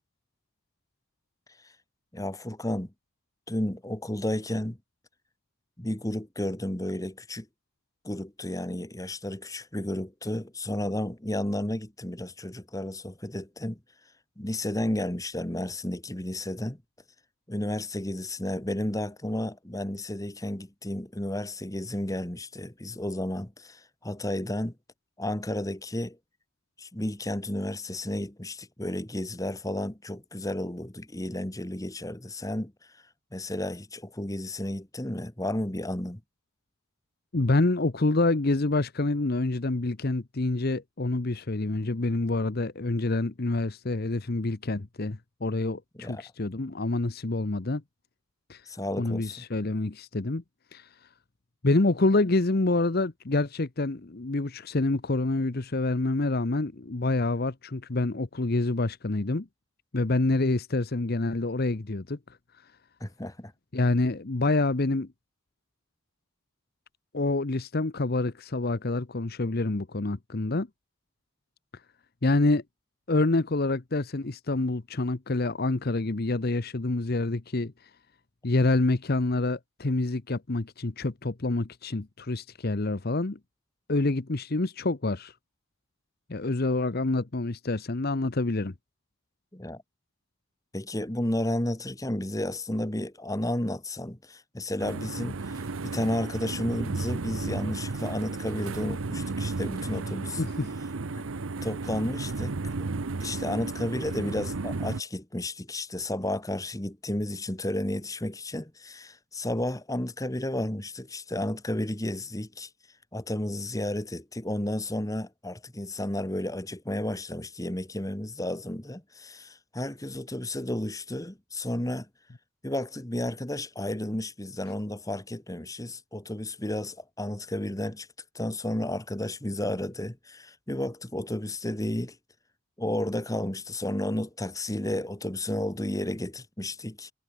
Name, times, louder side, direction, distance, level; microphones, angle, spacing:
voice 1, 2.1-2.9 3.5-4.8 5.8-7.5 8.0-13.8 14.4-16.8 17.5-24.7 25.2-26.2 26.8-32.7 33.3-36.2 45.9-46.2 48.7-49.4 63.0-63.5 89.5-89.8 90.7-100.4 101.1-101.2 101.6-102.5 102.8-102.9 103.2-112.7 113.1-122.1 122.6-128.1 128.3-132.2 132.8-137.1, left 1 dB, 15° left, 1.5 m, -32 dB
voice 2, 37.3-47.8 48.5-48.6 49.0-50.4 50.7-50.9 51.6-59.5 59.9-62.2 63.7-65.1 67.1-70.7 72.2-72.6 73.1-77.9 78.4-83.4 83.9-85.3 86.3-88.7 100.4-100.7, left 2 dB, 45° left, 0.9 m, -27 dB
sound 1, 94.8-105.0, right 3 dB, 70° right, 0.8 m, -33 dB
head